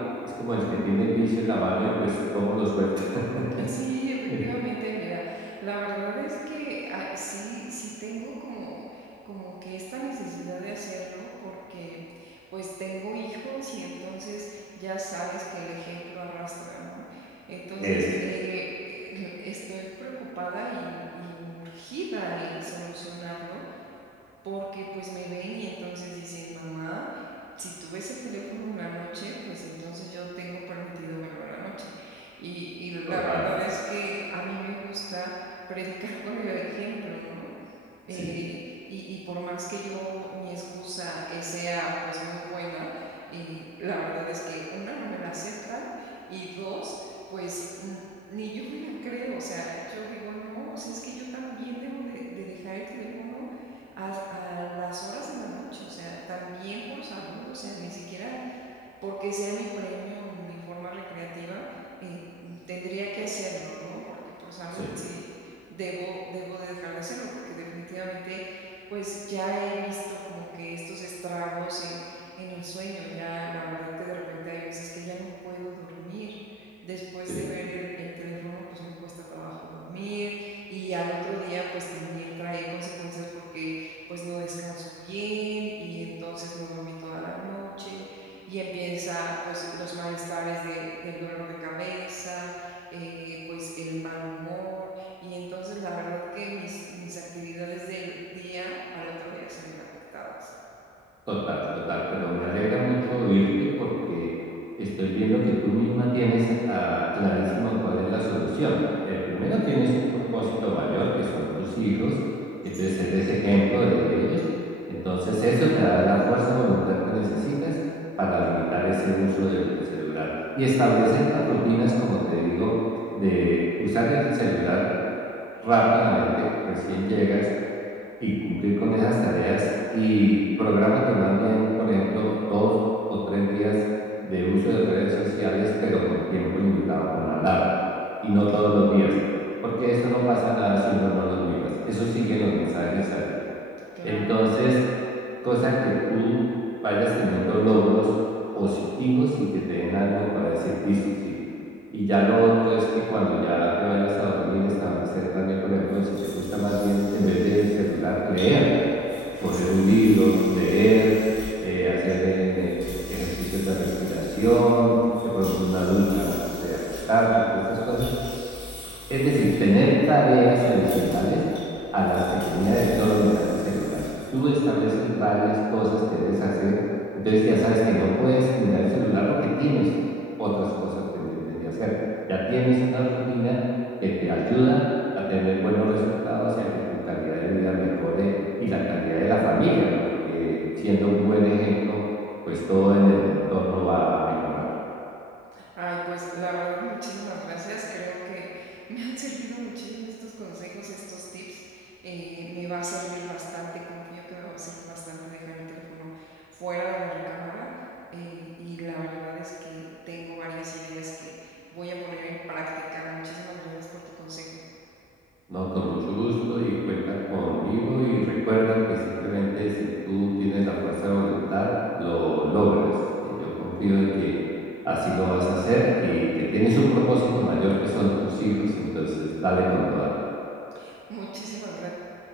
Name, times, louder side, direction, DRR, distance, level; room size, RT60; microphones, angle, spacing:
voice 1, 0.4-3.1 4.3-4.4 17.8-18.0 33.1-33.4 38.2-38.3 64.8-64.9 77.3-77.4 101.3-104.3 104.8-112.2 112.6-114.4 114.9-117.8 118.2-120.3 120.6-122.7 123.1-124.9 125.6-127.5 128.2-129.7 129.9-132.7 133.1-133.8 134.2-137.6 138.2-139.1 139.6-143.3 144.0-144.8 145.4-146.4 146.8-148.1 148.5-151.4 151.9-158.7 159.4-161.2 161.6-164.9 165.2-166.8 167.1-168.1 169.1-171.4 171.9-174.0 174.3-176.8 177.1-179.9 180.4-181.9 182.3-183.6 184.0-184.8 185.1-188.3 188.6-192.0 192.4-194.7 215.5-222.9 223.2-224.3 224.8-230.1, right 1 dB, 20° right, -7 dB, 1.1 m, -23 dB
voice 2, 3.5-23.9 24.4-37.5 38.1-48.0 48.3-99.9 100.1-100.5 112.7-113.2 138.3-138.9 143.9-144.4 159.5-159.9 184.4-184.9 195.5-214.6 230.7-231.9, right 2 dB, 60° right, -4 dB, 0.5 m, -36 dB
sound 1, 155.8-174.7, left 1 dB, 20° left, 1.4 m, -41 dB
3.5 x 3.1 x 3.9 m, 2.9 s
cardioid pair, 90°, 20 cm